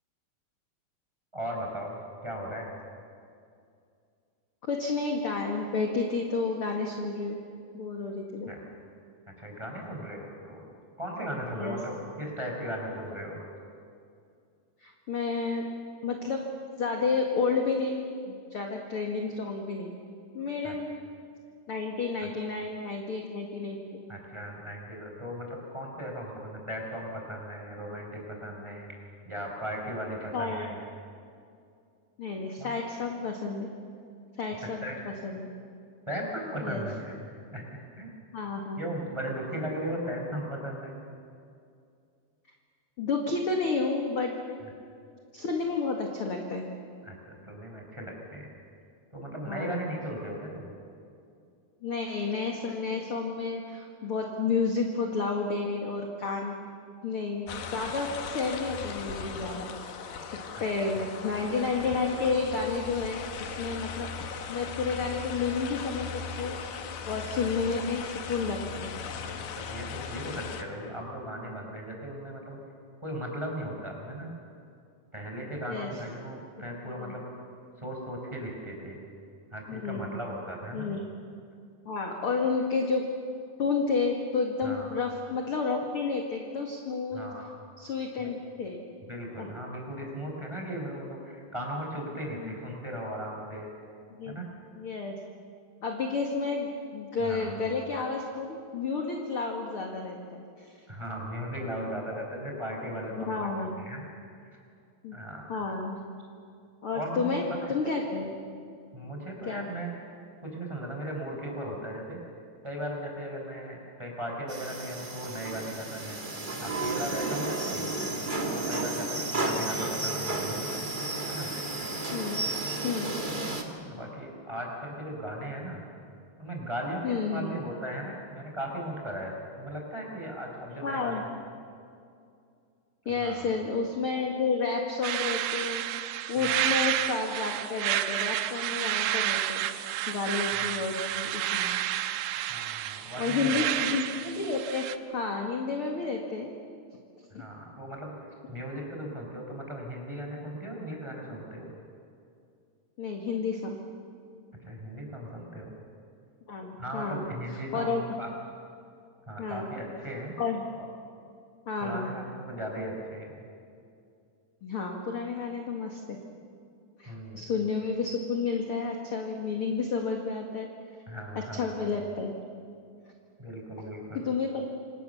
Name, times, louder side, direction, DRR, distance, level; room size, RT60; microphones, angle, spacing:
voice 1, 1.3-2.7 8.5-8.6 9.3-10.6 11.0-13.4 20.6-20.8 22.2-22.3 24.1-30.8 32.6-32.7 34.6-35.0 36.1-37.2 37.5-38.2 38.8-41.1 44.6-44.7 47.0-48.5 49.1-50.7 60.6-60.7 61.0-61.1 67.6-68.0 69.1-72.6 73.0-74.3 75.1-77.2 77.8-79.0 79.5-80.9 84.6-84.9 87.1-87.5 88.2-88.3 89.1-93.7 94.3-94.5 97.2-97.6 100.9-104.0 104.4-104.5 105.1-105.5 106.9-107.7 108.9-109.9 110.4-112.2 112.6-116.2 116.6-117.9 118.5-120.6 121.3-121.5 122.6-123.0 123.9-125.8 126.4-131.3 133.2-133.5 136.4-136.7 140.6-140.8 142.5-143.6 147.3-151.7 154.7-155.7 156.8-158.3 159.3-160.3 160.8-160.9 161.8-163.4 167.1-167.4 171.1-171.7 173.4-174.2, equal, 5° right, -1 dB, 5.2 m, -37 dB
voice 2, 4.7-7.4 7.7-8.5 11.6-11.8 14.8-15.7 16.0-16.5 16.8-20.0 20.3-20.9 21.7-24.0 30.3-30.7 32.2-33.7 34.4-35.5 36.6-36.9 38.3-38.8 43.0-44.3 45.3-46.7 49.5-49.7 51.8-56.6 57.0-59.9 60.6-64.1 64.5-66.1 66.4-66.8 67.1-68.9 75.7-75.9 77.0-77.1 79.7-80.2 80.7-81.0 81.9-83.1 83.6-87.2 87.8-88.8 89.4-89.5 92.3-92.6 94.2-94.3 94.8-95.2 95.8-100.2 100.6-100.7 103.3-103.7 105.0-105.2 105.5-106.0 106.8-107.4 107.7-108.3 109.5-109.7 119.8-119.9 122.1-122.4 122.8-123.1 127.0-127.5 130.8-131.3 133.1-135.8 136.3-139.6 140.1-141.7 143.2-146.5 153.0-153.8 156.5-157.3 157.7-158.0 159.4-159.7 160.4-160.7 161.7-162.1 164.6-166.2 167.0-170.7 171.4-172.3 174.1-174.6, left 4 dB, 45° left, 1 dB, 1.9 m, -31 dB
sound 1, 57.5-70.6, left 6 dB, 60° left, 2.7 m, -38 dB
sound 2, 114.5-123.6, right 2 dB, 50° right, 0.5 m, -32 dB
sound 3, 135.0-145.0, right 12 dB, 80° right, 2.9 m, -30 dB
27.5 x 26.5 x 7.1 m, 2.4 s
omnidirectional pair, 5.0 m